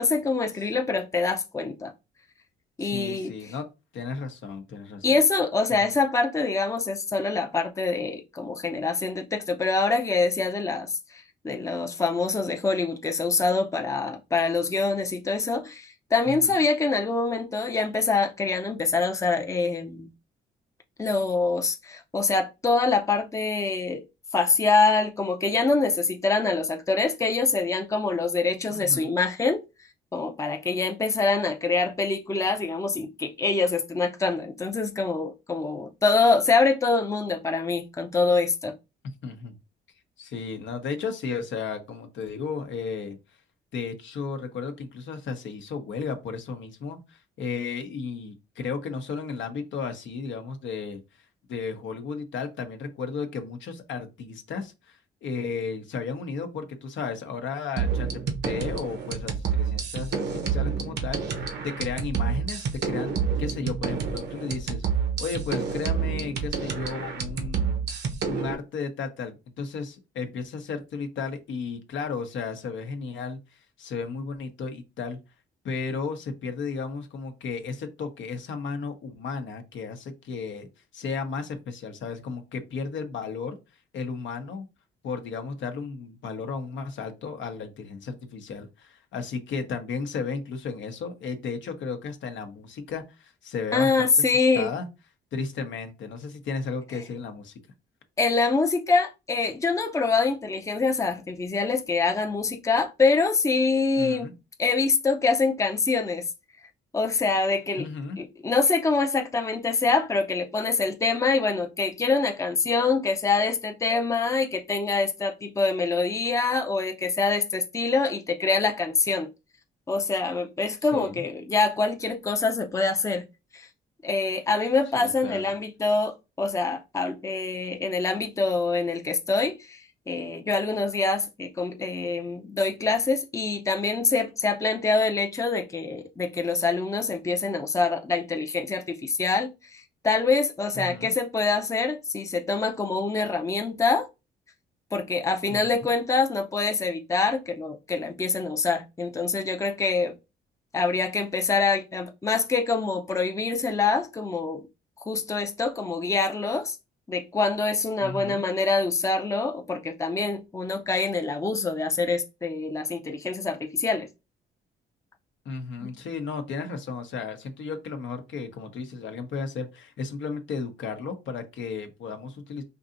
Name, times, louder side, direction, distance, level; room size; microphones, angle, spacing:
voice 1, 0.0-1.9 2.8-3.3 5.0-20.1 21.0-24.0 24.3-29.6 30.1-38.7 93.7-94.7 98.2-104.3 104.6-106.2 106.9-107.9 108.2-119.3 119.9-123.2 123.5-123.7 124.0-144.1 144.9-150.1 150.7-154.6 155.1-156.8 157.1-164.1 165.8-165.9, left 4 dB, 15° left, 0.5 m, -25 dB
voice 2, 2.8-3.7 3.9-5.1 5.8-5.9 16.2-16.5 28.7-29.1 39.2-39.6 40.2-43.2 43.7-51.0 51.5-64.8 65.2-73.4 73.8-75.2 75.6-80.7 80.9-83.6 83.9-84.7 85.0-94.1 94.5-94.9 95.3-97.5 104.0-104.3 107.8-108.2 120.9-121.2 124.9-125.4 140.7-141.1 145.5-145.9 158.0-158.4 165.4-172.6, left 5 dB, 70° left, 0.8 m, -34 dB
sound 1, 57.8-68.5, right 6 dB, 60° right, 0.8 m, -28 dB
4.6 x 2.7 x 2.6 m
cardioid pair, 90°, 20 cm